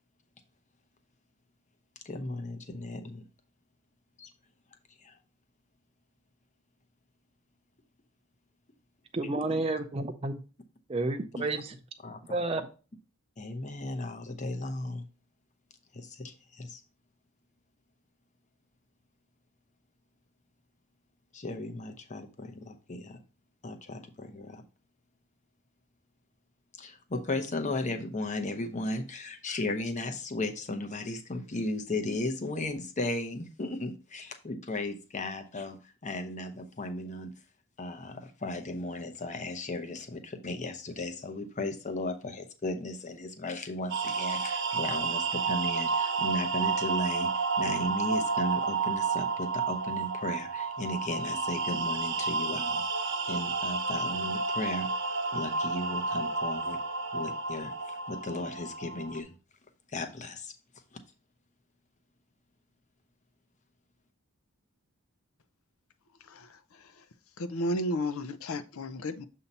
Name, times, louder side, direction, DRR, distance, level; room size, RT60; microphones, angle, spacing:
voice 1, 2.0-3.2 4.2-4.3 5.0-5.2 9.5-9.6 11.4-11.5 12.0-12.4 13.4-15.0 15.9-16.8 21.3-23.2 23.6-24.6 26.8-37.3 37.8-56.8 57.1-57.7 58.1-59.3 59.9-60.5, left 2 dB, 35° left, 6 dB, 0.8 m, -36 dB
voice 2, 9.1-10.4 10.9-11.7 12.3-12.7, right 2 dB, 25° right, 5 dB, 0.5 m, -30 dB
sound 1, 43.9-59.2, right 4 dB, 55° right, 0.8 m, -31 dB
voice 3, 67.4-69.2, left 1 dB, 75° left, 12 dB, 0.6 m, -32 dB
7.1 x 2.8 x 5.3 m, 0.35 s
head